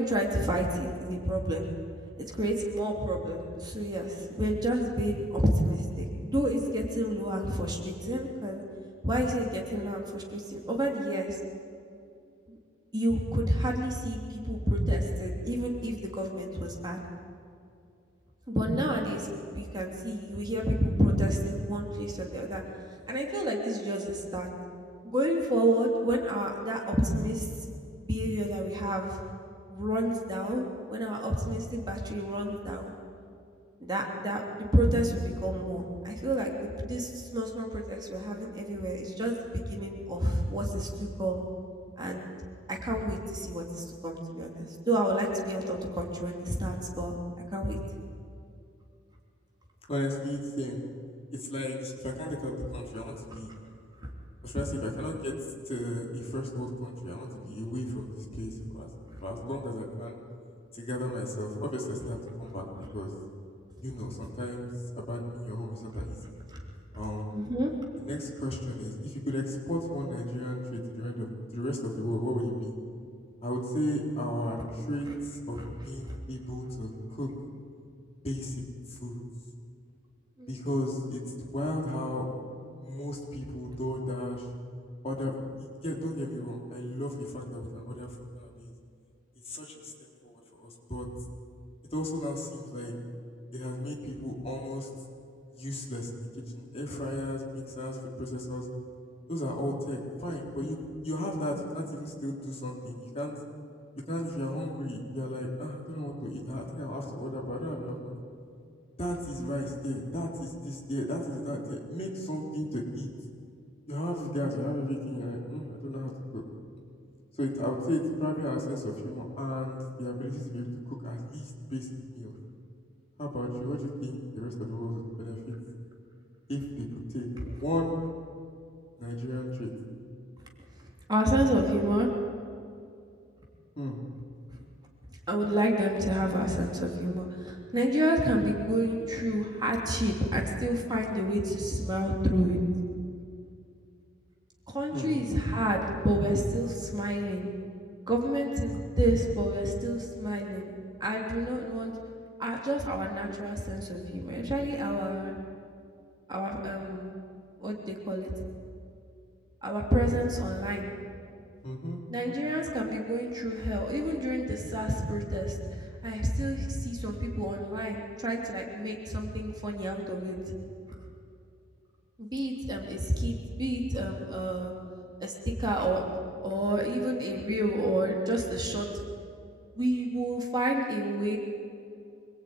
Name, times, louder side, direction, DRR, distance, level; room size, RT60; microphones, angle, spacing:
voice 1, 0.0-1.6 2.2-8.6 9.0-11.4 12.5-12.6 12.9-17.0 18.5-19.3 19.5-22.6 23.1-24.5 25.0-27.5 28.0-29.2 29.7-32.9 33.8-36.5 36.8-41.4 42.0-42.3 42.7-47.2 47.5-47.8 66.5-66.6 67.3-67.7 75.1-75.2 75.5-75.6 76.1-76.2 80.4-80.5 131.1-132.1 134.5-134.6 135.3-142.6 144.7-147.5 148.1-150.7 151.0-151.9 152.4-155.3 156.3-157.2 157.6-158.3 159.6-160.9 162.1-170.4 172.2-174.7 175.2-176.0 176.4-178.9 179.8-181.4, equal, 20° right, 0 dB, 3.3 m, -29 dB
voice 2, 49.9-50.8 51.3-53.5 54.4-55.3 55.7-58.9 59.2-60.2 60.7-62.7 62.9-63.1 63.8-64.7 65.0-66.2 66.9-67.3 68.0-71.3 71.5-72.7 73.4-77.3 78.2-78.6 78.9-79.2 80.5-82.3 82.8-84.5 85.0-88.7 89.4-89.9 90.2-91.1 91.9-93.0 93.5-94.9 95.5-96.3 96.5-98.7 99.3-100.8 101.0-103.4 104.1-108.2 109.0-113.1 113.9-116.4 117.4-122.3 123.2-125.4 126.5-128.0 129.0-129.7 133.8-134.0 144.9-145.2 161.6-162.0, left 1 dB, 30° left, -1 dB, 4.3 m, -34 dB
26.5 x 21.5 x 9.7 m, 2.4 s
head